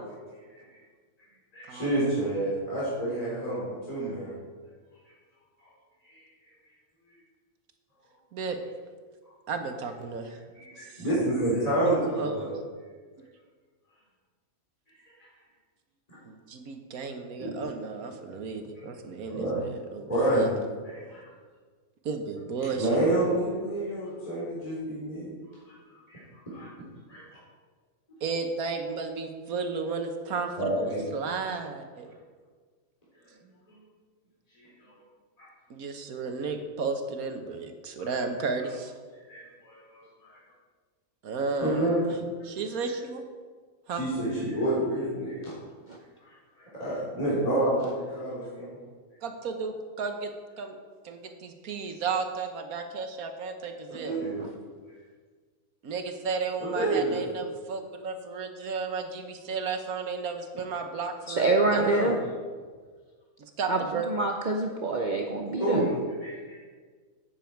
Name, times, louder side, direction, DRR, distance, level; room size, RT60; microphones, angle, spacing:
voice 1, 1.5-4.3 6.0-6.2 10.5-12.5 17.4-17.5 19.2-19.6 20.1-20.4 20.9-21.2 22.8-25.4 25.7-25.8 26.1-26.2 26.5-26.7 27.1-27.2 30.6-31.0 33.7-33.8 34.6-34.7 39.3-40.4 41.6-42.3 44.0-45.5 46.2-46.3 46.7-48.7 53.9-54.4 56.6-57.2 61.7-62.1 65.6-65.9 66.2-66.6, right 1 dB, 25° left, -8 dB, 3.9 m, -29 dB
voice 2, 9.5-10.4 10.8-11.0 11.8-12.5 16.2-20.1 20.3-20.5 22.0-23.1 28.2-32.1 35.7-38.9 41.2-41.9 42.4-43.2 43.9-44.0 49.2-50.3 50.6-50.7 51.0-54.2 55.8-61.8 63.4-64.1, right 4 dB, 85° right, 6 dB, 1.5 m, -33 dB
voice 3, 61.3-62.2 63.7-65.9, right 2 dB, 40° right, 2 dB, 0.8 m, -26 dB
12.5 x 8.9 x 4.6 m, 1.5 s
omnidirectional pair, 1.5 m